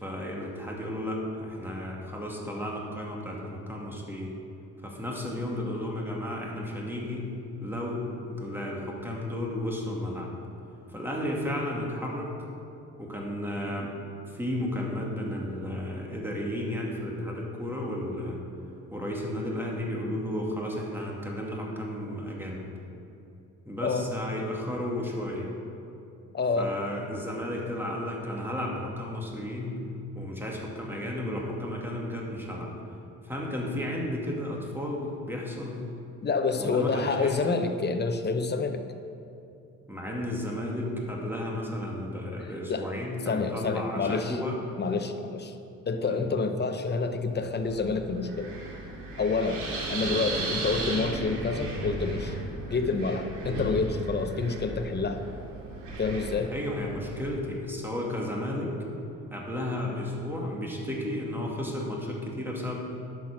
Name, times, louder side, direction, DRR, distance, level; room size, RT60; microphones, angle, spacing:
voice 1, 0.0-4.3 4.8-7.3 7.6-10.3 10.9-12.3 13.0-13.9 14.2-18.4 18.9-22.7 23.7-25.5 26.6-29.8 30.2-32.7 33.2-35.8 36.6-37.3 39.9-44.6 46.0-46.2 53.4-53.6 56.5-58.7 59.3-62.8, left 1 dB, 5° right, -2 dB, 2.4 m, -33 dB
voice 2, 26.3-26.7 36.2-38.9 42.7-42.9 43.3-44.4 44.8-45.5 45.9-48.5 49.2-49.6 49.9-52.3 52.7-55.2 56.0-56.5, left 4 dB, 35° left, 7 dB, 0.9 m, -28 dB
Wind, 47.3-57.4, right 2 dB, 80° right, 2.4 m, -36 dB
11.0 x 6.1 x 7.3 m, 2.7 s
cardioid pair, 90°, 30 cm